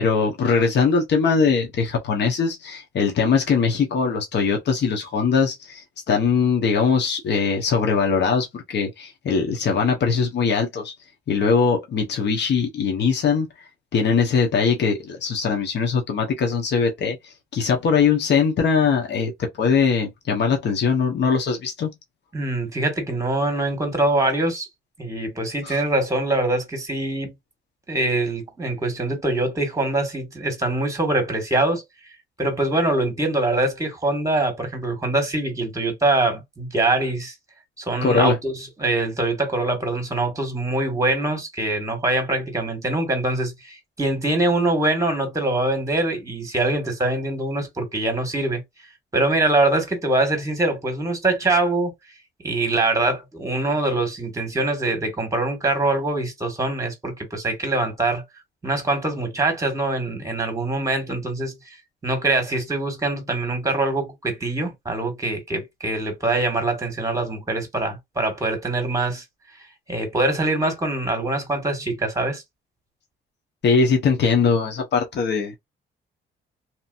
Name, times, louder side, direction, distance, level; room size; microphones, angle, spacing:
voice 1, 0.0-10.9 11.3-13.5 13.9-21.9 25.6-25.8 38.0-38.4 73.6-75.6, left 5 dB, 60° left, 1.1 m, -21 dB
voice 2, 22.3-24.7 25.0-27.3 27.9-31.8 32.4-37.3 37.8-48.6 49.1-51.9 52.4-58.2 58.6-61.8 62.0-69.2 69.9-72.4, right 2 dB, 15° right, 1.5 m, -23 dB
3.0 x 2.6 x 2.5 m
cardioid pair, 90°, 20 cm